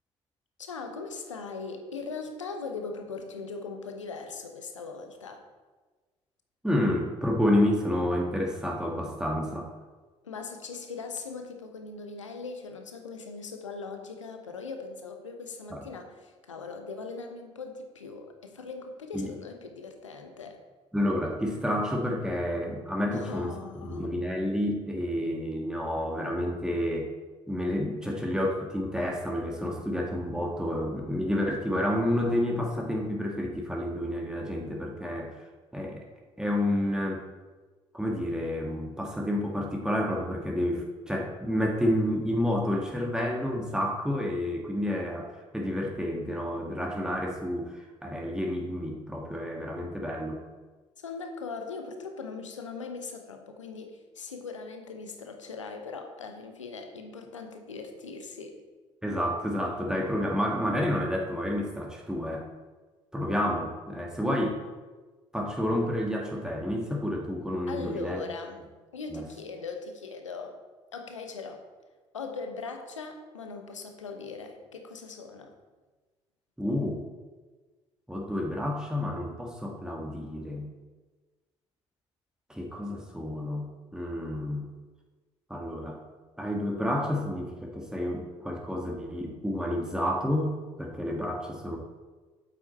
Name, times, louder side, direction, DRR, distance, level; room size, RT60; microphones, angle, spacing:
voice 1, 0.6-5.4 10.2-20.6 23.0-24.1 51.0-58.6 67.7-68.6 68.9-70.6 70.9-71.6 72.1-75.5, left 4 dB, 85° left, 5 dB, 0.8 m, -40 dB
voice 2, 6.6-9.7 15.7-15.8 19.1-19.3 20.9-23.5 23.8-27.1 27.5-35.3 35.7-36.1 36.4-37.2 37.9-50.4 59.0-62.4 63.1-64.5 65.3-68.2 69.1-69.2 76.6-77.0 78.1-80.7 82.5-84.7 85.5-86.0 86.4-90.5 90.8-91.8, left 1 dB, 5° right, -1 dB, 1.6 m, -29 dB
8.0 x 7.9 x 4.3 m, 1.3 s
figure-of-eight pair, 50°, 16 cm